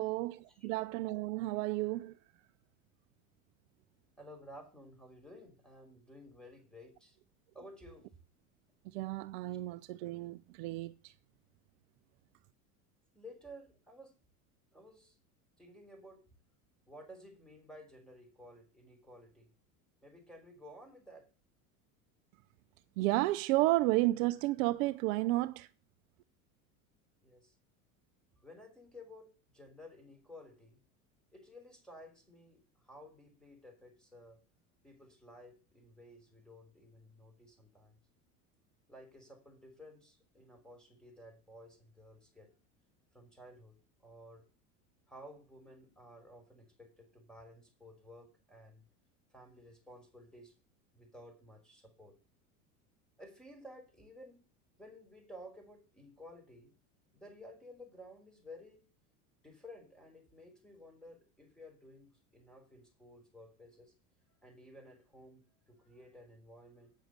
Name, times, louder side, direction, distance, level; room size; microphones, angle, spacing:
voice 1, 0.0-2.1 8.9-10.9 23.0-25.7, right 19 dB, 65° right, 0.7 m, -32 dB
voice 2, 4.2-7.2 7.5-8.2 9.5-9.6 13.1-14.2 14.7-15.2 15.6-16.2 16.9-19.5 20.0-21.3 27.2-27.5 28.4-30.8 31.3-34.4 34.8-38.0 38.9-42.5 43.1-44.5 45.1-48.9 49.3-50.5 50.9-52.2 53.2-54.4 54.8-56.7 57.1-58.9 59.4-63.9 64.4-66.9, left 1 dB, ahead, 5.3 m, -54 dB
9.3 x 6.5 x 7.9 m
hypercardioid pair, 90°, 42 cm